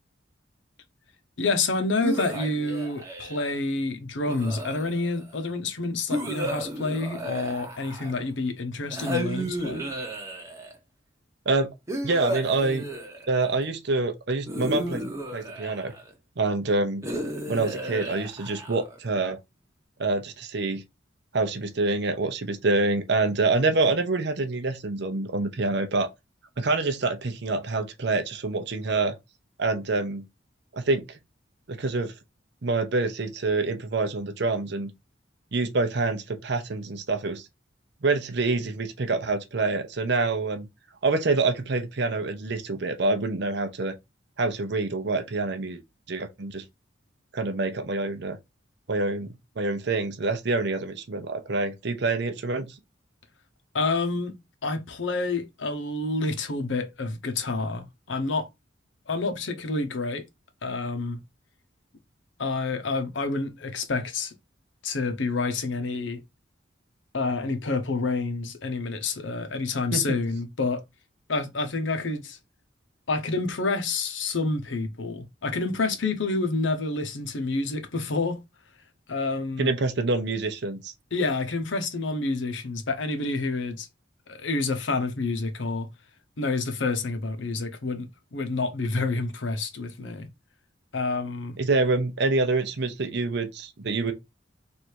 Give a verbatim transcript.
Yeah, so I know that you play drums. Are there any other instruments that you know how to play or anything that you'd be interested in learning as well? Um, yeah, I mean, I uh, I used to I used my mum plays plays the piano, and um, when I was a kid, I used to just watch her uh, just to see how she was doing it, what she was doing, and uh, I never I never really had any lessons on on the piano, but I kind of just started picking up how to play it just from watching her, and um, I think because of my ability to improvise on the drums and use both hands for patterns and stuff, it was relatively easy for me to pick up how to play it. So now um, I would say that I could play the piano a little bit, but I wouldn't know how to how to read or write piano music. I can just kind of make up my own uh, my own my own things. That's the only other instrument that I play. Do you play any instruments? Um, I play a little bit of guitar. I'm not I'm not particularly great. Um, I, I I wouldn't expect to be writing any uh, any Purple Rains any minutes uh, anytime soon, but I, I think I could I could impress some people. I can impress people who have never listened to music before. Can Um, impress the non-musicians. yeah, I can impress the non-musicians, but anybody who is who's a fan of music or knows the first thing about music would would not be very impressed with me. Um, Is there um, any other instruments that you would that you would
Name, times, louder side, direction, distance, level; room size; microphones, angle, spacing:
voice 1, 1.4-9.9 53.7-58.5 59.1-60.3 60.6-61.2 62.4-64.3 64.8-66.2 67.1-70.8 71.3-72.4 73.1-78.4 79.1-79.7 81.1-83.9 84.3-85.9 86.4-90.3 90.9-91.6, left 3 dB, 75° left, 0.8 m, -28 dB
sound 1, 2.0-3.5 4.3-5.2 6.1-8.3 8.9-10.8 11.9-13.6 14.5-16.1 17.0-19.0, equal, 15° right, 0.9 m, -33 dB
voice 2, 12.0-12.8 13.3-15.0 15.3-15.9 16.4-17.0 17.5-19.4 20.0-20.8 21.3-26.1 26.6-29.1 29.6-30.2 30.7-31.2 31.7-32.1 32.6-34.9 35.5-37.5 38.0-40.7 41.0-43.9 44.4-45.8 46.1-46.6 47.3-48.4 48.9-49.3 49.6-52.7 69.9-70.2 79.6-80.9 91.6-94.1, right 3 dB, 60° right, 0.7 m, -26 dB
3.3 x 2.6 x 4.5 m
head